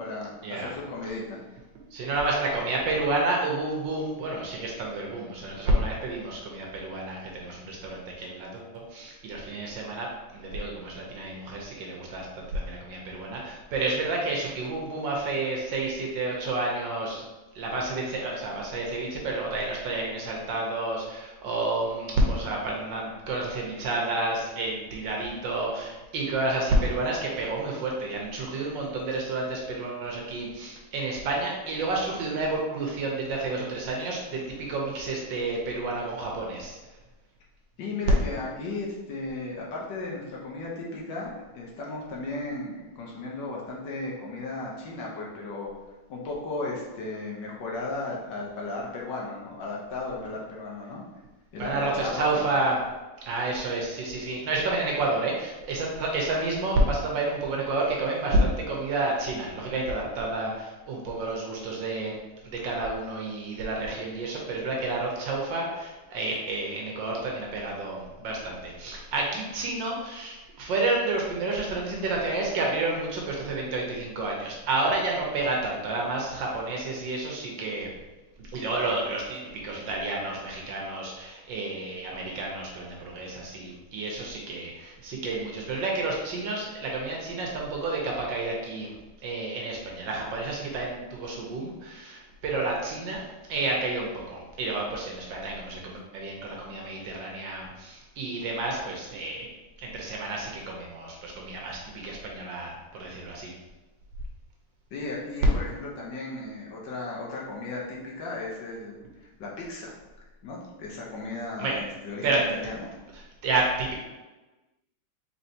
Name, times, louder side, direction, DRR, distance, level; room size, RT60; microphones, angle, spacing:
voice 1, 0.0-1.4 37.8-45.7 46.1-51.0 51.5-52.5 104.9-109.9 110.4-113.0, left 3 dB, 65° left, -3 dB, 1.3 m, -35 dB
voice 2, 1.9-17.2 17.5-36.8 51.6-52.8 53.3-62.1 62.4-77.9 78.5-88.9 89.2-99.5 99.8-103.5 111.6-111.8 112.2-112.4 113.4-113.9, right 2 dB, 70° right, -1 dB, 1.3 m, -30 dB
4.3 x 3.4 x 2.7 m, 1.1 s
omnidirectional pair, 2.3 m